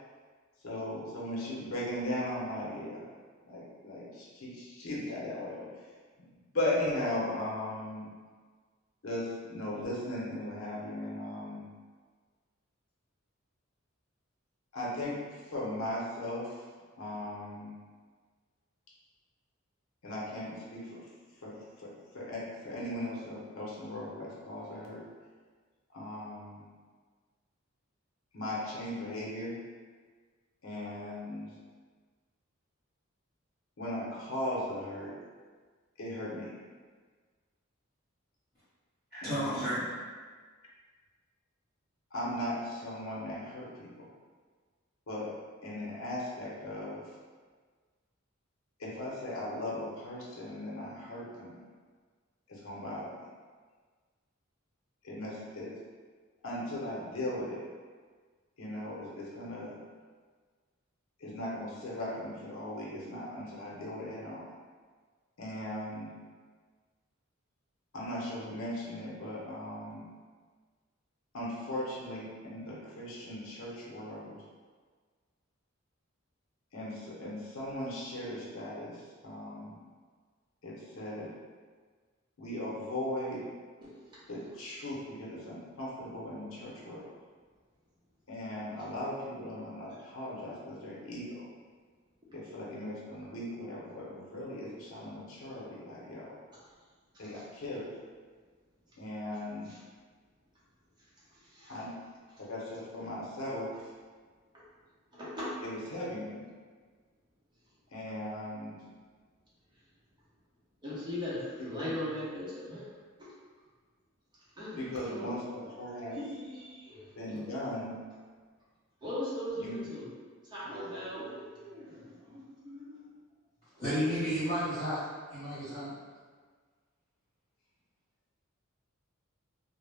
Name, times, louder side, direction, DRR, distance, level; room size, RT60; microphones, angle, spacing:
voice 1, 0.6-3.1 3.4-5.7 6.2-6.3 6.5-8.1 9.0-11.7 14.7-16.7 17.0-17.8 20.0-21.1 21.4-25.0 25.9-26.6 28.3-29.6 30.6-31.5 33.8-35.2 36.0-36.6 39.2-39.9 42.1-44.1 45.1-45.3 45.6-47.1 48.8-51.6 52.5-53.2 55.0-55.8 56.4-57.6 58.6-59.8 61.2-64.5 65.4-66.1 67.9-70.0 71.3-74.3 76.7-79.8 80.6-81.3 82.4-83.5 84.3-87.1 88.3-91.5 92.3-96.4 97.2-98.1 99.0-99.7 101.7-102.0 102.4-103.9 105.6-106.5 107.9-108.8 111.6-111.9 114.7-116.2 117.2-118.0 119.6-119.9, left 1 dB, 90° left, -6 dB, 0.7 m, -38 dB
voice 2, 39.1-39.8 123.8-125.0 125.3-125.9, equal, 30° left, -14 dB, 1.0 m, -32 dB
voice 3, 83.8-84.2 97.2-97.4 99.6-99.8 101.3-101.8 105.1-105.5 110.8-112.9 113.2-113.3 114.6-115.3 116.1-117.4 119.0-120.1 120.4-123.1 123.7-124.2, left 1 dB, 20° right, -10 dB, 0.8 m, -40 dB
2.1 x 2.0 x 3.3 m, 1.5 s
head